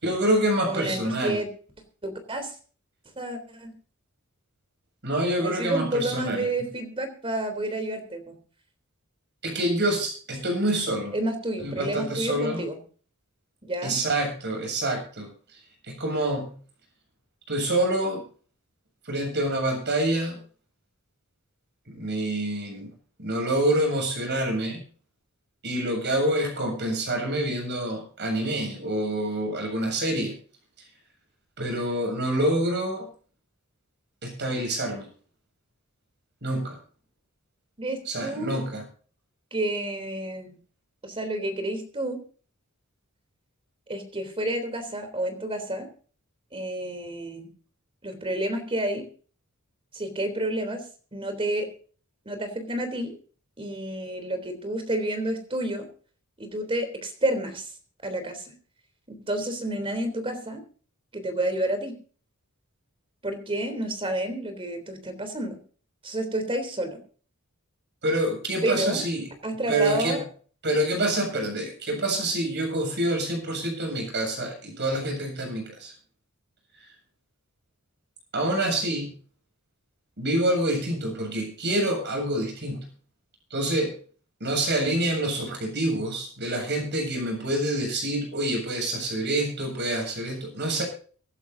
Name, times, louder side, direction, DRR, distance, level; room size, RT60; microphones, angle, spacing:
voice 1, 0.0-1.4 5.0-6.4 9.4-11.1 11.6-12.6 13.8-15.3 15.9-16.6 17.5-18.2 19.1-20.4 21.9-22.9 23.2-24.8 25.6-30.3 31.6-33.1 34.2-35.1 36.4-36.8 38.1-38.8 68.0-69.3 69.7-70.2 70.6-75.9 78.3-79.1 80.2-82.9 83.5-83.9 84.4-90.8, right 1 dB, 55° right, 3 dB, 7.7 m, -27 dB
voice 2, 0.7-1.5 2.0-2.6 3.2-3.7 5.4-8.4 11.1-12.8 13.6-14.0 37.8-38.6 39.5-40.6 41.0-42.2 43.9-45.9 46.5-47.5 48.0-49.1 49.9-50.9 51.1-51.7 52.3-53.2 53.6-55.9 56.4-57.7 58.0-58.5 59.1-60.6 61.1-61.9 63.2-65.6 66.0-67.0 68.6-69.0 69.4-70.3, right 1 dB, 25° right, 7 dB, 3.5 m, -30 dB
24.5 x 11.5 x 2.8 m, 0.42 s
head